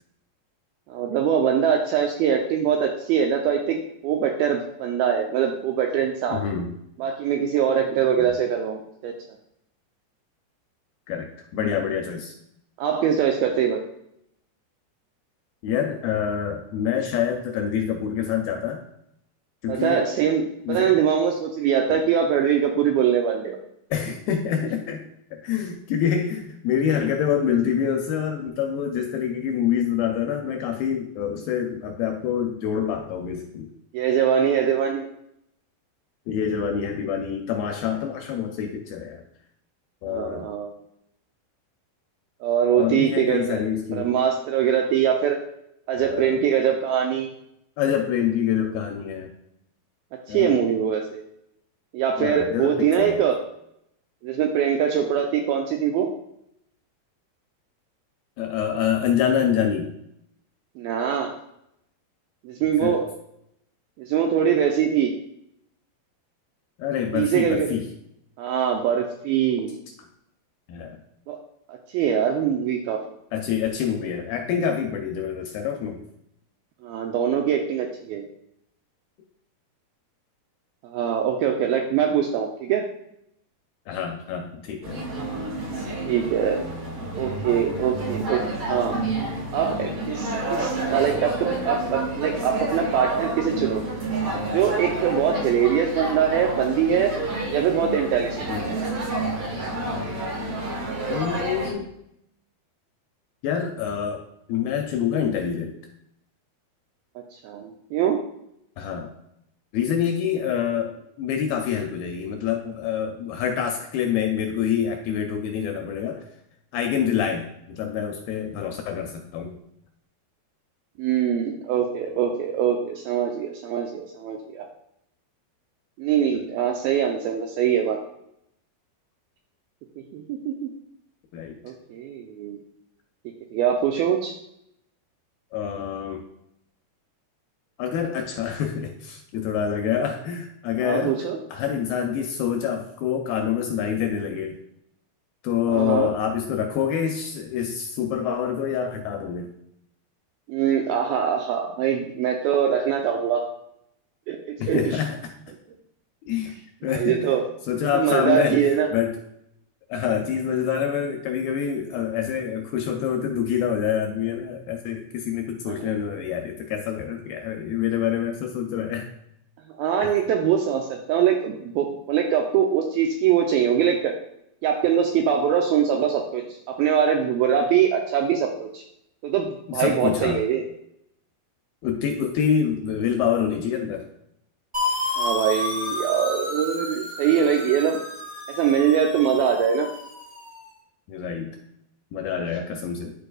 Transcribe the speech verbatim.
मतलब वो बंदा अच्छा है, उसकी एक्टिंग बहुत अच्छी है ना, तो आई थिंक वो बेटर बंदा है, मतलब वो बेटर इंसान है। हम्म। बाकी मैं किसी और एक्टर वगैरह से करवाऊँ उससे अच्छा। करेक्ट, बढ़िया बढ़िया चॉइस। आप किस चॉइस करते हैं? यार अ, मैं शायद रणबीर कपूर के साथ जाता, क्योंकि पता है सेम, पता है, मैंने दिमाग में सोच लिया था कि आप रणवीर कपूर ही बोलने वाले हो। क्योंकि मेरी हरकतें बहुत मिलती भी है उससे, और मतलब वो जिस तरीके की मूवीज बनाता है ना, मैं काफी अ, उससे अपने आप को जोड़ पाता हूँ बेसिकली। ये जवानी है दीवानी। ये जवानी है दीवानी, तमाशा, तमाशा बहुत सही पिक्चर है यार। हाँ और हाँ। और वो और थी भी है कि कई कहते हैं, सारी इसकी। ब्रह्मास्त्र वगैरह थी, या फिर अजब प्रेम की गजब कहानी। अजब प्रेम की गजब कहानी है। अच्छी है मूवी वो वैसे। या फिर वो थी ना पिक्चर। एक, जिसमें प्रियंका चोपड़ा थी, कौन सी थी वो? अनजाना अनजानी। ना, जिसमें वो, फिर जिसमें वो थोड़ी वैसी थी, अरे पीछे बर्फी करके। बर्फी। हाँ बर्फी। वो अच्छी है यार मूवी काफी। अच्छी अच्छी मूवी है, एक्टिंग काफी बड़ी जबरदस्त है ना उसमें। हाँ दोनों की एक्टिंग अच्छी है। हाँ ओके ओके, लाइक मैं पूछता हूँ, ठीक है। हाँ हाँ ठीक है। ठीक है। ओके ओके ओके हाँ। आप इस इस लाइक आपको आप लाइक आप अपना पार्टनर किसे चुनोगे, जो एक बहुत हिलेरियस बंदा है, बंदी है, या फिर बहुत इंटेलिजेंट है? हम्म, यार अ, मैं चुनूंगा इंटेलिजेंट। अच्छा, क्यों? हाँ, रीजन ये कि अ, मेरी काफी हेल्प हो जाएगी, मतलब अ, हर टास्क के लिए मैं मेरे को ही एक्टिवेट होके नहीं रहना पड़ेगा। आई कैन रिलाई, मतलब मैं उस पर भरोसा कर सकता हूँ। हम्म ओके ओके ओके, समझ गया समझ गया समझ गया। नहीं नहीं, हाँ सही आंसर था, सही है बात। राइट। ओके ठीक है ठीक है, आप पूछो कुछ। अगर अच्छा ये थोड़ा अलग है। हाँ अगर पूछो। हर इंसान की सोच आपको कानों में सुनाई देने लगे, तो हाँ हाँ। आप इसको रखोगे, इस इस सुपर पावर को, या हटा दोगे? हम्म, आहा आहा भाई, मैं तो रखना चाहूंगा। भाई ये तो, सोचो ये तो आप सामने, मजेदार चीज है ना। बट हाँ चीज मजेदार है, पर कभी कभी ऐसे खुश होते होते दुखी ना हो जाए आदमी, है ना, ऐसे किसी ने कुछ सोचने में, यार ये तो कैसा लग रहा है, ये मेरे बारे में ऐसा सोच रहा है। हाँ नहीं, तब वो समझ सकता हूँ, लाइक वो, लाइक आपको उस चीज की वो चाहिए होगी, लाइक कि आपके अंदर उसकी पावर हो, सुन सको सब कुछ, अपने बारे में बुरा भी अच्छा भी सब कुछ। तो तो भाई सब बहुत कुछ, हाँ। सही है ये। उतनी उतनी विल पावर होनी चाहिए अंदर। हाँ भाई यार सही है भाई, ये मतलब ऐसा मिल जाए तो मजा आ जाए ना। राइट, मजा आ जाएगा कसम से।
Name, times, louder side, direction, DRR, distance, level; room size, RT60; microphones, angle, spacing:
voice 1, 0.9-6.5 7.0-9.1 12.8-13.8 19.7-23.6 33.9-35.1 40.1-40.7 42.4-43.6 43.9-45.4 45.9-47.3 50.3-51.2 51.9-53.4 54.2-56.1 60.8-61.3 62.4-63.1 64.0-65.1 67.1-67.7 68.4-69.8 71.3-71.4 71.7-73.0 76.8-78.3 80.8-82.8 86.1-86.6 87.2-88.4 88.7-89.0 89.5-91.4 91.6-94.0 94.5-97.1 97.5-98.5 107.4-108.3 121.0-124.6 126.0-128.0 130.1-130.7 131.6-132.6 133.5-134.3 140.8-141.4 145.7-146.1 150.5-153.4 154.3-155.0 156.8-157.4 157.9-158.9 165.7-165.9 169.8-174.1 174.6-178.8 179.2-180.6 185.2-188.0 188.5-189.9, right 8 dB, 85° right, 2 dB, 2.2 m, -23 dB
voice 2, 6.3-6.7 8.2-8.3 11.1-12.3 15.6-18.8 19.6-20.0 20.6-20.9 23.9-33.7 36.3-39.2 40.0-40.5 42.8-44.1 45.9-46.4 47.8-49.3 50.3-50.6 52.2-53.3 58.4-59.9 62.6-62.9 66.8-67.8 70.7-71.0 73.3-76.0 83.9-85.0 98.5-98.7 101.1-101.9 103.4-105.7 108.8-109.1 109.7-116.2 116.7-119.6 131.3-131.6 135.5-136.2 137.8-141.2 141.5-144.6 145.4-149.5 154.6-155.3 156.3-156.6 156.8-157.3 157.7-159.1 159.9-169.1 170.0-170.1 179.7-180.4 181.8-184.1 191.1-191.6 192.1-193.1, left 8 dB, 80° left, 4 dB, 2.2 m, -26 dB
sound 1, 84.8-101.7, right 2 dB, 45° right, 2.3 m, -29 dB
sound 2, 184.7-190.5, left 2 dB, 15° right, 1.8 m, -31 dB
11.0 x 5.1 x 2.3 m, 0.75 s
omnidirectional pair, 4.8 m